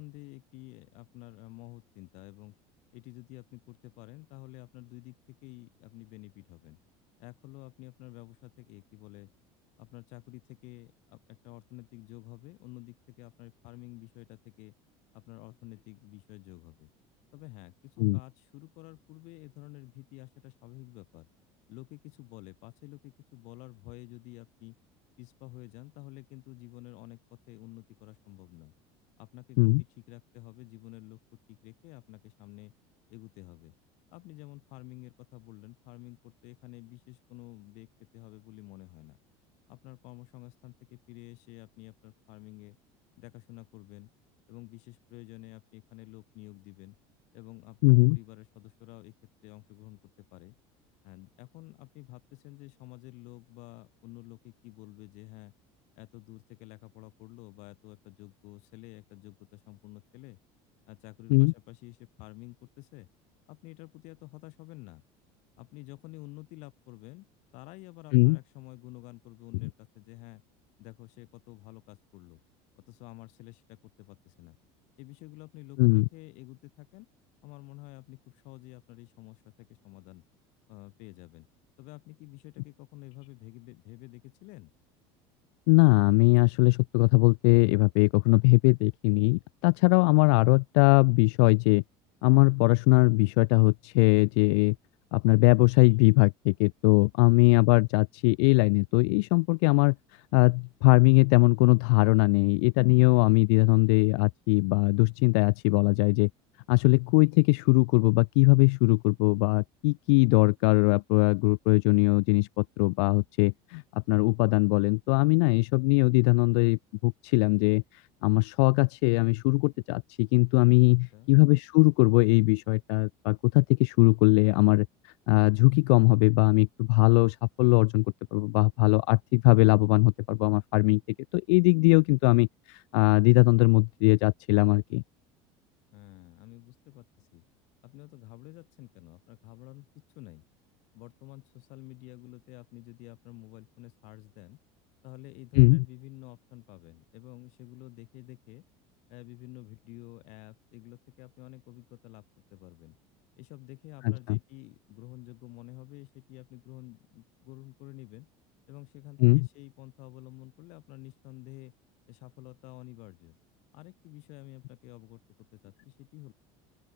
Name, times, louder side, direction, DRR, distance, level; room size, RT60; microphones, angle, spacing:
voice 1, 0.0-2.6 2.9-6.8 7.2-9.3 9.8-14.7 15.1-16.9 17.3-21.3 21.7-24.8 25.2-28.7 29.2-31.2 31.5-32.7 33.1-33.7 34.1-37.9 38.1-39.2 39.7-42.8 43.2-44.1 44.5-47.0 47.3-49.1 49.4-50.6 51.0-55.5 56.0-60.4 60.9-63.1 63.5-65.0 65.6-67.3 67.5-70.4 70.8-72.4 72.8-74.6 75.0-77.1 77.4-80.2 80.7-81.5 81.8-84.7 97.2-97.5 120.8-121.4 135.9-137.4 137.8-140.4 140.9-144.6 145.0-148.6 149.1-152.2 152.5-153.0 153.4-158.3 158.7-161.7 162.1-163.4 163.7-165.2 165.5-166.3, left 24 dB, 65° left, 2.2 m, -49 dB
voice 2, 47.8-48.2 61.3-61.5 68.1-68.4 75.8-76.0 85.7-91.8 92.2-94.8 95.1-106.3 106.7-113.8 114.1-124.9 125.3-128.1 128.3-131.0 131.3-135.0 145.6-145.8 154.0-154.4 159.2-159.5, left 32 dB, 80° left, 0.6 m, -21 dB
open air
cardioid pair, 145°, 14 cm